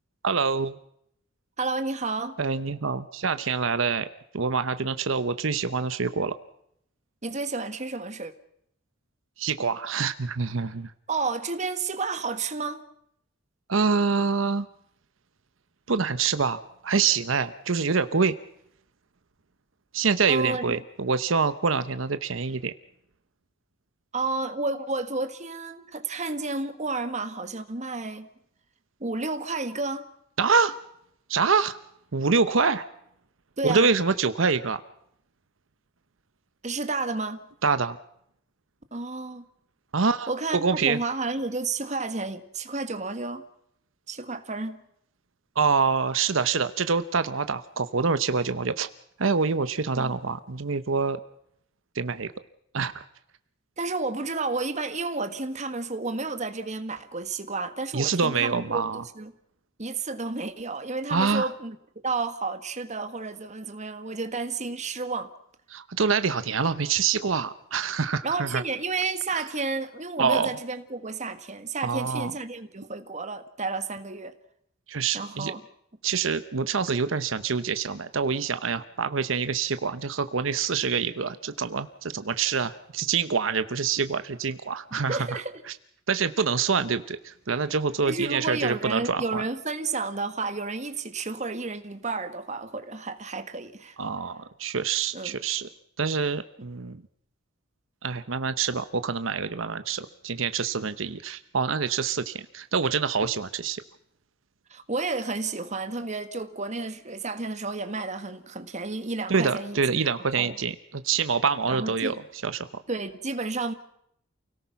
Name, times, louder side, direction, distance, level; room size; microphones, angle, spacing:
voice 1, 0.2-0.8 2.4-4.1 4.3-6.3 9.4-10.9 13.7-14.7 15.9-18.4 19.9-22.7 30.4-30.8 31.3-31.8 32.1-32.8 33.6-34.8 37.6-38.0 39.9-41.0 45.6-48.9 49.2-51.2 51.9-52.3 52.7-53.0 57.9-59.0 61.1-61.5 65.7-68.6 69.3-69.4 70.2-70.5 71.8-72.3 74.9-75.5 76.0-85.2 86.1-89.4 94.0-95.7 96.0-97.0 98.0-103.8 109.3-112.2 112.4-112.7, right 5 dB, 80° right, 0.9 m, -26 dB
voice 2, 1.6-2.4 7.2-8.3 11.1-12.8 20.3-20.8 24.1-28.3 29.0-30.1 33.6-33.9 36.6-37.4 38.9-39.4 40.3-43.4 44.1-44.8 49.9-50.1 53.8-59.3 59.8-61.8 62.0-65.3 68.2-74.3 75.1-75.6 84.9-85.5 88.1-94.0 95.1-95.4 104.7-109.8 110.4-110.6 111.7-112.2 112.9-113.7, right 3 dB, 35° right, 1.6 m, -31 dB
29.0 x 18.0 x 5.8 m
head